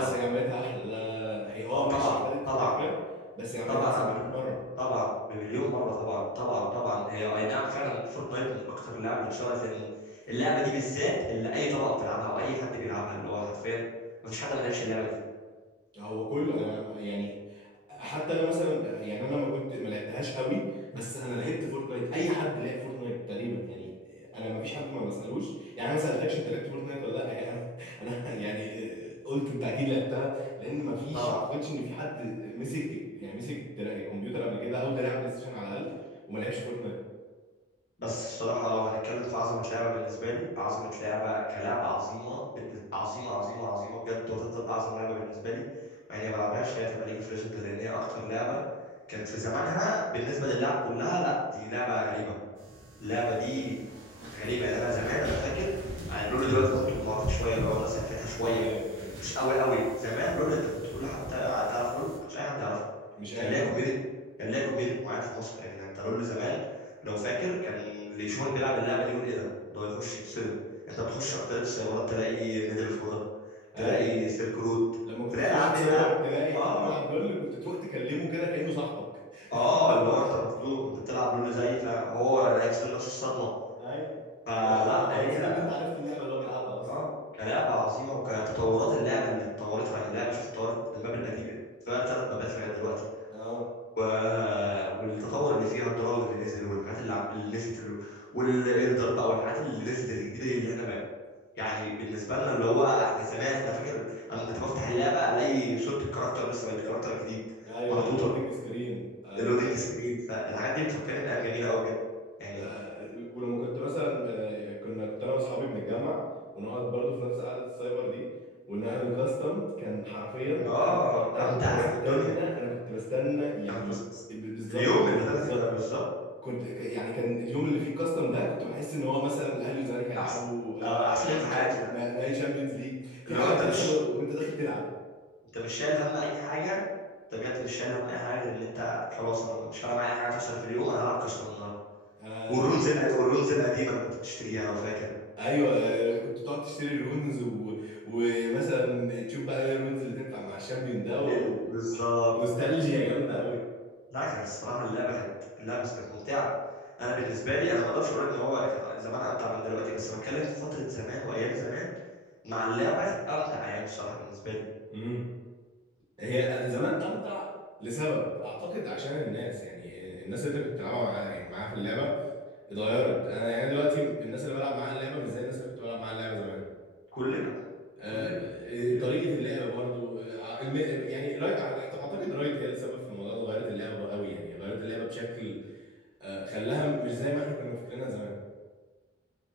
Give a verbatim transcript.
بس جامدها ال- هي هو ماشي طبعا ابتدت طبعا تتكرر، بس جامدها احسن طبعا مليون مره. طبعا بمليون مره، طبعا طبعا طبعا. هي اي نعم فعلا فورتنايت من اكتر اللعب اللي اتشهرت، لانه اللعبه دي بالذات اللي اي طبقه بتلعبها او اي حد بيلعبها، اللي هو حرفيا ما فيش حد ما لعبش اللعبه دي. هو كل انا يعني حتى انا مثلا يعني انا ما كنت ما لعبتهاش قوي، بس انا لعبت فورتنايت. اي حد لعب فورتنايت تقريبا يعني، انا ما فيش حد ما بسالوش يعني. انا ما سالتكش انت لعبت فورتنايت ولا لا يعني. انا انا يعني قلت انت اكيد لعبتها، لان ما فيش ما طبعا اعتقدش ان في حد مسك يعني مسك درا- كمبيوتر قبل كده او دراع بلاي ستيشن على الاقل وما لعبش فورتنايت. بس الصراحه لو هنتكلم في عظمه لعبه بالنسبه لي، عظمه لعبه كلعبه عظيمه بالنسبة عظيمه عظيمه عظيمه بجد، وهتفضل اعظم لعبه بالنسبه لي مع اني ما بلعبهاش، هي هتبقى ليج اوف ليجند، لان هي اكتر لعبه كانت في زمانها بالنسبه للعب كلها. لا دي لعبه غريبه، اللعبه دي غريبه. يعني انا زمان انا فاكر، يعني لول دلوقتي ممكن تكون معروفه شويه، اللي هو الناس عرفتها شويه، ايوه ايوه. مش قوي قوي. زمان لول انت كنت تقول لحد تعرف لول، مش اي حد يعرفها. مش اي كان ليها حد. كوميونتي، كان ليها كوميونتي معين في مصر. يعني انت لول زمان لو فاكر، كان اللي يشوفك بيلعب اللعبه دي يقول ايه ده، اللي هو يخش يتصدم. انت بتخش اكتر السيرفرات تلاقي ميدل اوف اونر، ايوه، تلاقي سيلك رود، لما كنت تلاقي تخش العاب دي العاب. سايبر تلاقي حد اه بيلعب لول كنت تروح تكلمه كده كأنه صاحبك. اه اللي هو انت المفروض انت بتلعب لول زي، فهو هيحصل له نفس الصدمه. ايوه، اللي هو فلا هو مبسوط ان انت هي عرفت اللعبه اللي هو بيلعبها اصلا. اه كلعبة عظيمة، وكتطورات اللعبة اللي اتطورتها. يعني اللعبة شوف اتطورت، الماب القديم فيها ثلاث مابات لغاية دلوقتي، اه و... والتطور اللي فيها، الدراون اللي نزل، والحاجات اللي, عم... اللي نزلت ال... والايردر بقى، والحاجات اللي نزلت الجديدة دي اللي احنا ما... يعني بالنسبة لنا اللي هو احنا زمان احنا فاكر انا كنت بفتح اللعبة الاقي صورة الكاركتر لسه الكاركتر الجديد ايوه، محطوطة، اللودنج سكرين اللودنج ايوه. سكرين. فالحاجات دي بتفكرني بأيام جميلة قوي بجد يعني. آه، ولما كنت مثلا آه، كنا كنت انا واصحابي بنتجمع ونقعد برضو في نفس قعده السايبر دي ونعمل كاستم، كان حرفيا كان اه انا كنت متعة الدنيا. بستنى انا كنت بستنى كان يعني بس ب- بالظبط اليوم اللي ده بالظبط. بالظبط كنت ك- يعني كان اليوم اللي فيه الكاستم ده كنت بحس ان هو مثلا الاهلي والزمالك احسن، هيلعبوا اه احسن يوم في آه، حياتي ده. نا- نهائي شامبيونز ليج، في اللي هو حاجه انت بتحصل مش وانت داخل تلعب. انت مش شايل هم اي حاجه، انت بجد مش شايل هم اي حاجه غير ان انت خلاص انا مش فارقه معايا اي حاجه تحصل في اليوم، انا هلعب كاستم النهارده. انا والرونز الق- والرونز القديمه لما كنت بتشتريها لو فاكر. ايوه، آه، كنت تقعد تشتري الرونز و... ومثلا تشوف بقى ايه الرونز اللي تنفع مع الشامبيون ده ايه و... بالظبط. نوستالجيا جامده قوي. لا كانت الصراحه اللعبه كانت اللعبه كانت ممتعه. انا بالنسبه لي انا ما اقدرش اقول ان هو كان زمان امتع من دلوقتي، بس بتكلم في فتره زمان وايام زمان مع اللعبه كانت امتع ايام الصراحه بالنسبه لي. امم هي زمان امتع لسبب اعتقد عشان الناس، يعني الناس اللي انت كنت بتلعبها معاها يعني معاها في اللعبه اتغيرت. انا يعني دلوقتي الناس اللي بلعب معاها اللعبه مش زي الناس اللي كنت بلعب معاها اللعبه زمان. كلنا كلنا آه، كلنا طريقه اللعب برضو آه، الم- يعني رايت اعتقد رايت هي السبب في الموضوع ده، غيرت اللعبه قوي يعني غيرت اللعبه بشكل آه، خلاها مش زي ما احنا كنا فاكرينها زمان.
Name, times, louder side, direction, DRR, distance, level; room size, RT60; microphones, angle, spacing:
voice 1, 0.0-2.4 2.7-2.9 3.4-4.7 15.9-36.0 36.3-37.0 58.6-59.1 63.2-63.7 73.7-74.1 75.1-80.0 83.8-84.2 84.6-86.9 93.3-93.7 107.6-109.7 112.5-116.3 116.5-118.3 118.7-120.9 121.3-124.0 124.3-125.1 125.4-125.7 126.4-134.9 142.2-142.7 145.4-152.0 152.3-153.6 164.9-165.2 166.2-167.5 167.8-172.3 172.7-176.6 178.0-185.6 186.2-188.4, left 1 dB, 25° right, -8 dB, 0.7 m, -32 dB
voice 2, 1.7-2.2 2.5-2.7 3.7-4.3 4.8-9.8 10.3-13.8 14.2-15.2 31.1-31.4 38.0-45.6 46.1-48.6 49.1-52.3 53.0-53.8 54.3-55.7 56.1-58.6 59.2-62.8 63.3-63.9 64.4-66.6 67.0-70.5 70.9-73.2 73.8-74.8 75.3-76.0 76.5-76.9 79.5-83.5 84.5-85.7 86.8-91.6 91.9-93.1 94.0-101.0 101.6-108.3 109.4-112.0 112.4-112.7 120.6-122.3 123.7-124.2 124.7-126.0 130.1-130.3 130.8-131.9 133.3-133.9 135.5-136.8 137.3-141.7 142.5-145.1 151.3-152.3 154.1-155.2 155.6-156.5 157.0-161.9 162.4-164.6 166.8-166.9 177.1-177.5 178.1-178.4 178.8-179.0, left 1 dB, 55° left, -6 dB, 0.7 m, -30 dB
sound 1, 52.6-62.2, right 1 dB, 80° right, 0.6 m, -39 dB
2.6 x 2.0 x 2.4 m, 1.3 s
head